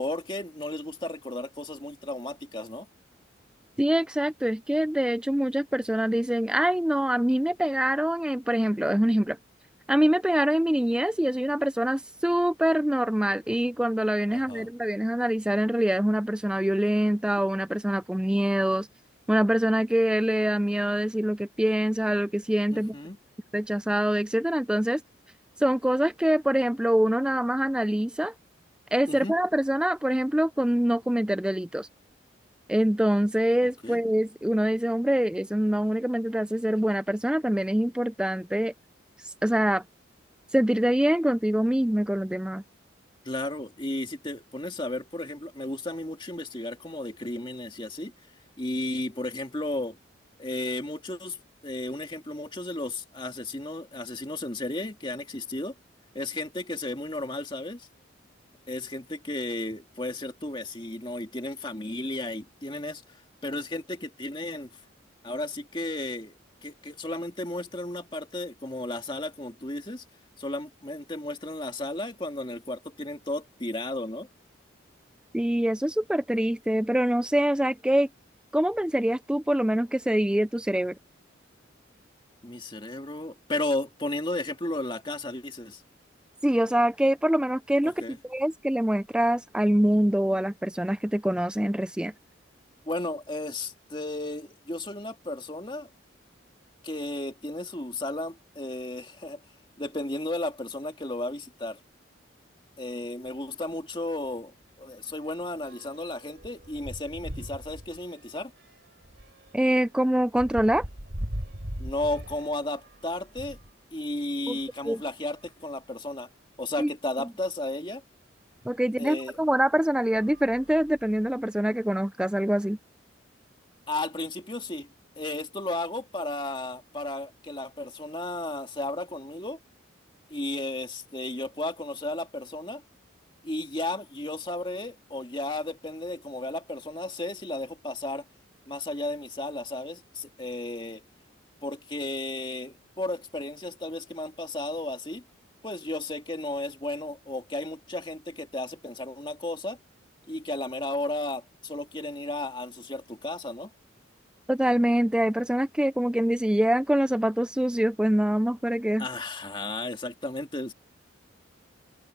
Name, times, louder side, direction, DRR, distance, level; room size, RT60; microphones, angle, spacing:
voice 1, 0.0-2.9 14.3-14.7 22.7-23.2 29.1-29.3 33.8-34.0 43.2-48.1 48.6-50.0 50.4-51.4 51.6-55.8 56.1-57.9 58.7-63.0 63.4-64.7 65.2-66.3 66.6-70.0 70.4-74.3 82.4-85.8 87.8-88.2 92.8-95.9 96.8-99.4 99.8-101.8 102.8-108.5 111.8-113.6 113.9-116.3 116.6-118.0 119.0-119.4 123.9-124.9 125.2-129.6 130.3-132.8 133.4-138.3 138.7-141.0 141.6-145.2 145.6-149.8 150.3-153.7 159.0-160.7, left 2 dB, 25° left, 2.3 m, -34 dB
voice 2, 3.8-9.4 9.9-18.9 19.3-23.0 23.5-25.0 25.6-28.3 28.9-31.9 32.7-38.7 39.2-39.8 40.5-42.6 75.3-78.1 78.5-81.0 86.4-92.1 109.5-110.9 114.5-114.6 114.9-115.0 116.8-116.9 118.7-122.8 154.5-159.1, right 1 dB, 5° right, 0.3 m, -25 dB
sound 1, 103.2-103.4 103.8-104.0 104.2-113.7 114.4-115.8 116.5-116.6 116.8-116.9 118.6-118.7 119.4-119.6 120.0-121.3, equal, 60° right, 4.0 m, -41 dB
open air
head